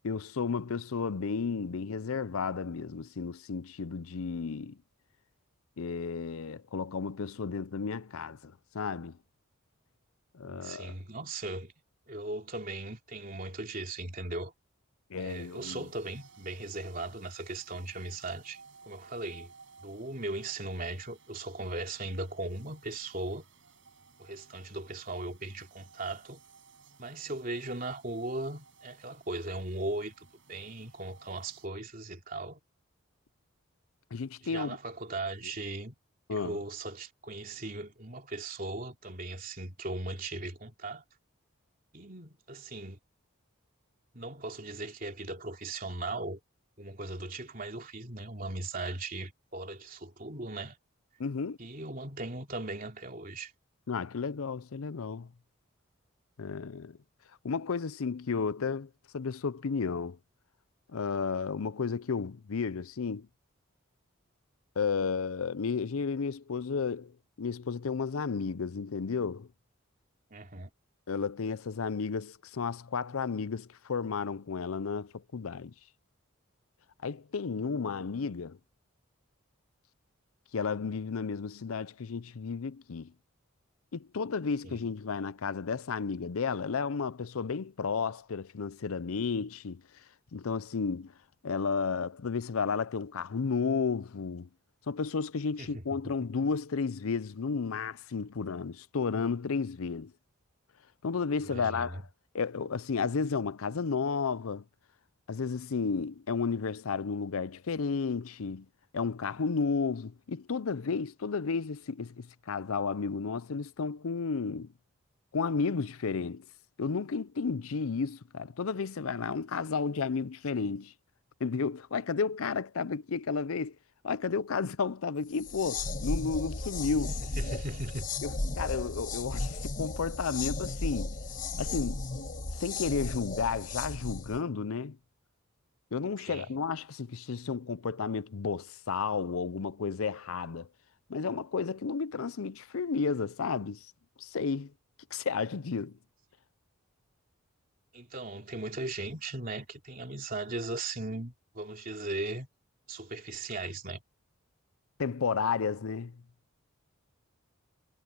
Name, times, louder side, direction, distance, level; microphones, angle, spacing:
voice 1, 0.0-4.8 5.8-9.2 10.3-10.9 15.1-15.9 34.1-34.8 36.3-36.6 51.2-51.6 53.9-55.3 56.4-57.0 57.4-60.2 60.9-63.3 64.8-69.5 71.1-75.7 77.0-78.6 80.5-83.1 83.9-89.8 90.3-91.1 91.4-94.5 94.9-100.1 101.0-102.0 102.3-104.6 105.3-108.7 108.9-114.7 115.3-116.4 116.8-120.9 121.4-123.8 124.0-127.1 128.2-128.3 128.6-131.2 131.6-132.0 132.6-135.0 135.9-140.7 141.1-143.9 144.2-144.7 145.1-146.0 155.0-156.2, left 5 dB, 85° left, 0.6 m, -32 dB
voice 2, 10.4-11.7 12.1-14.5 15.2-18.6 18.8-19.5 19.8-23.4 24.2-26.4 27.0-32.6 34.4-35.9 36.3-41.0 41.9-43.0 44.1-46.4 46.8-50.8 51.6-53.5 70.3-70.7 84.6-84.8 95.6-96.1 101.4-102.0 126.9-127.0 127.3-128.1 136.3-136.5 147.9-152.5 152.9-154.0, right 2 dB, 40° right, 3.2 m, -38 dB
sound 1, 15.3-31.7, right 5 dB, 60° right, 5.9 m, -58 dB
sound 2, 125.3-134.4, left 3 dB, 40° left, 1.3 m, -35 dB
head